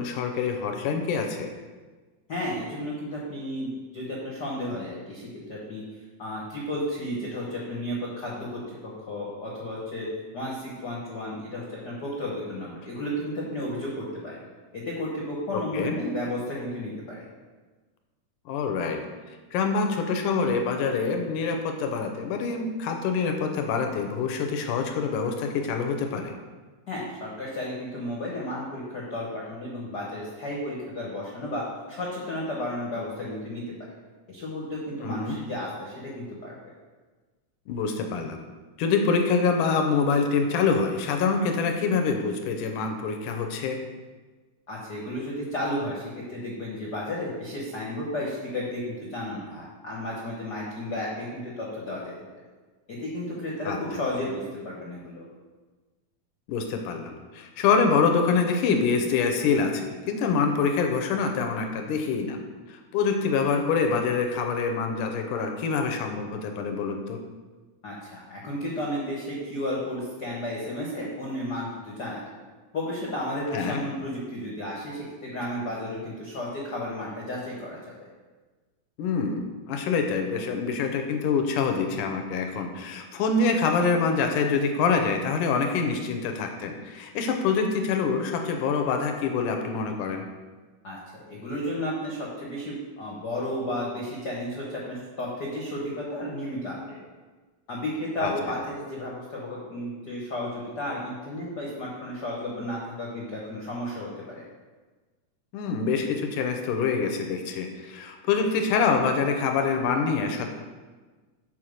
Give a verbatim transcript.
সরকারি হটলাইন কি আছে? হ্যাঁ, এজন্য কিন্তু আপনি যদি আপনার সন্দেহ হয় আরকি, সেক্ষেত্রে আপনি আ ট্রিপল থ্রি যেটা হচ্ছে আপনার নিরাপদ খাদ্য কর্তৃপক্ষ অথবা হচ্ছে one six one two one এটা হচ্ছে আপনার ভোক্তা অধিকার নম্বর। এগুলোতে কিন্তু আপনি অভিযোগ করতে পারেন। এতে কর্তৃপক্ষ ওকে, অনুমোদনে ব্যবস্থা কিন্তু নিতে পারে। অলরাইট। গ্রাম বা ছোট শহরে বাজারে নিরাপত্তা বাড়াতে মানে খাদ্য নিরাপত্তা বাড়াতে ভবিষ্যতে সহজ কোনো ব্যবস্থা কি চালু হতে পারে? হ্যাঁ, সরকার চাইলে কিন্তু মোবাইলে মান পরীক্ষার দল পাঠানো এবং বাজারে স্থায়ী পরীক্ষাগার বসানো বা সচেতনতা বাড়ানোর ব্যবস্থা কিন্তু নিতে পারে। এসব উদ্যোগ কিন্তু হুম, মানুষের যে আস্থা সেটা কিন্তু বাড়বে। বুঝতে পারলাম। যদি পরীক্ষাগার বা মোবাইল টিম চালু হয়, সাধারণ ক্রেতারা কিভাবে বুঝবে যে মান পরীক্ষা হচ্ছে? আচ্ছা, এগুলো যদি চালু হয় সেক্ষেত্রে দেখবেন যে বাজারে বিশেষ সাইনবোর্ড বা স্টিকার দিয়ে কিন্তু জানানো হয়। আর মাঝে, মাঝে মাইকিং বা অ্যাপে কিন্তু তথ্য দেওয়া যেতে পারে। এতে কিন্তু ক্রেতারা খুব আচ্ছা, সহজেই বুঝতে পারবেন এগুলো। বুঝতে পারলাম। শহরে বড় দোকানে দেখি বিএসটিআই সিল আছে, কিন্তু মান পরীক্ষার ঘোষণা তেমন একটা দেখিই না। প্রযুক্তি ব্যবহার করে বাজারের খাবারের মান যাচাই করা কিভাবে সম্ভব হতে পারে বলুন তো? আচ্ছা, এখন কিন্তু অনেক দেশে কিউআর কোড স্ক্যান বা এসএমএস এ পণ্যের মান কিন্তু জানা যায়। ভবিষ্যতে আমাদের দেশে হ্যাঁ, এমন প্রযুক্তি যদি আসে সেক্ষেত্রে গ্রামের বাজারেও কিন্তু সহজে খাবারের মানটা যাচাই করা যাবে। হুম, আসলেই তাই। বিষয় বিষয়টা কিন্তু উৎসাহ দিচ্ছে আমাকে এখন। ফোন দিয়ে খাবারের মান যাচাই যদি করা যায়, তাহলে অনেকেই নিশ্চিন্তে থাকতেন। এসব প্রযুক্তি চালুর সবচেয়ে বড় বাধা কি বলে আপনি মনে করেন? আচ্ছা, এগুলোর জন্য আপনার সবচেয়ে বেশি আ বড় বা বেশি চ্যালেঞ্জ হচ্ছে আপনার তথ্যের যে সঠিকতা আর নিয়মিত আপডেট। আ বিক্রেতা ও আচ্ছা, বাজারের যে ব্যবস্থাপকের উম যে সহযোগিতা আর ইন্টারনেট বা স্মার্টফোনের সহজলভ্য না থাকাও কিন্তু এখন সমস্যা হতে পারে। হুম, বেশ কিছু চ্যালেঞ্জ তো রয়ে গেছে দেখছি। প্রযুক্তি ছাড়াও বাজারে খাবারের মান নিয়ে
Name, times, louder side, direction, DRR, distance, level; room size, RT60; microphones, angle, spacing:
voice 1, 0.0-1.5 15.5-16.0 18.5-19.0 19.5-26.3 35.0-35.4 37.7-38.4 38.8-43.8 53.7-53.8 56.5-62.4 62.7-67.2 73.5-73.8 79.0-90.2 98.2-98.3 105.5-110.5, left 5 dB, 90° left, 4 dB, 2.3 m, -25 dB
voice 2, 2.3-5.8 6.2-10.1 10.3-14.4 14.7-17.2 26.9-31.6 31.9-33.6 34.3-36.6 44.7-52.1 52.9-55.2 67.8-72.2 72.7-77.8 90.8-97.0 97.7-104.4, left 1 dB, 60° left, -4 dB, 1.0 m, -33 dB
7.3 x 4.9 x 6.4 m, 1.3 s
omnidirectional pair, 3.6 m